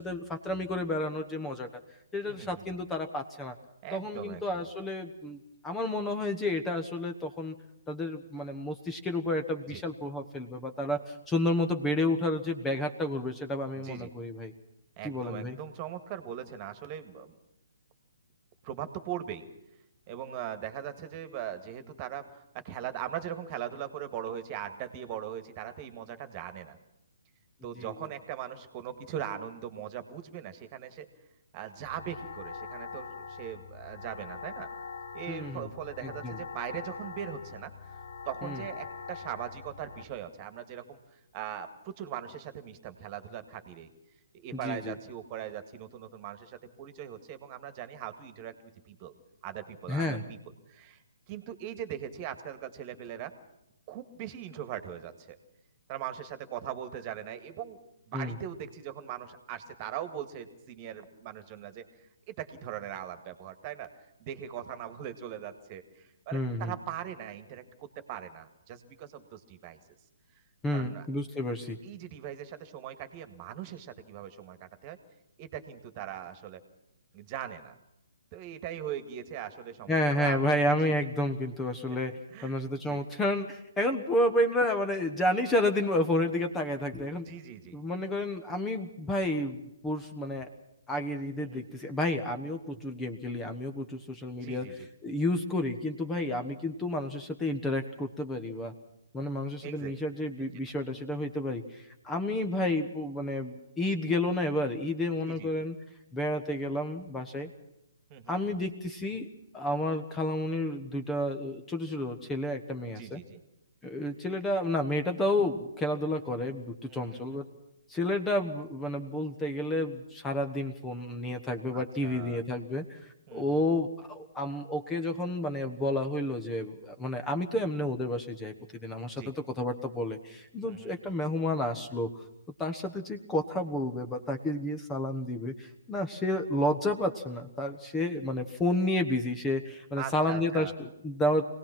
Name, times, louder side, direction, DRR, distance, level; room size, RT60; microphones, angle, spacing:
voice 1, 0.0-1.7 2.1-3.5 3.9-5.4 5.6-7.6 7.9-14.5 15.0-15.6 27.8-27.9 35.3-35.7 36.0-36.4 38.4-38.6 44.6-44.9 49.9-50.2 58.1-58.4 66.3-66.7 70.6-71.8 79.9-82.1 82.4-87.3 87.7-90.5 90.9-94.7 95.0-98.7 99.1-105.7 106.1-107.5 108.3-109.3 109.5-113.2 113.8-117.4 117.9-123.0 123.3-128.5 128.8-132.2 132.6-141.5, left 1 dB, 10° left, 6 dB, 1.2 m, -31 dB
voice 2, 2.3-2.6 3.8-4.7 9.7-9.8 13.7-14.1 15.0-17.4 18.6-19.5 20.1-26.8 27.6-31.1 31.5-34.7 35.1-43.9 44.3-48.5 48.9-49.1 49.4-50.4 50.7-51.0 51.3-53.3 53.9-55.4 55.9-57.8 58.1-63.9 64.2-69.8 70.7-71.1 71.8-75.0 75.4-76.6 77.1-77.7 78.3-80.4 82.3-82.5 82.9-83.0 87.3-87.8 91.4-91.6 94.4-94.7 96.1-96.4 99.6-100.0 105.2-105.6 108.1-108.4 112.8-113.4 116.9-117.4 121.7-122.4 123.3-123.7 129.1-129.3 130.6-131.0 140.0-140.7, right 10 dB, 30° right, 10 dB, 1.9 m, -40 dB
Sinus Aditive, 31.9-40.0, left 5 dB, 70° left, 2.2 m, -43 dB
25.0 x 18.5 x 6.0 m, 0.84 s
figure-of-eight pair, 130°, 0 cm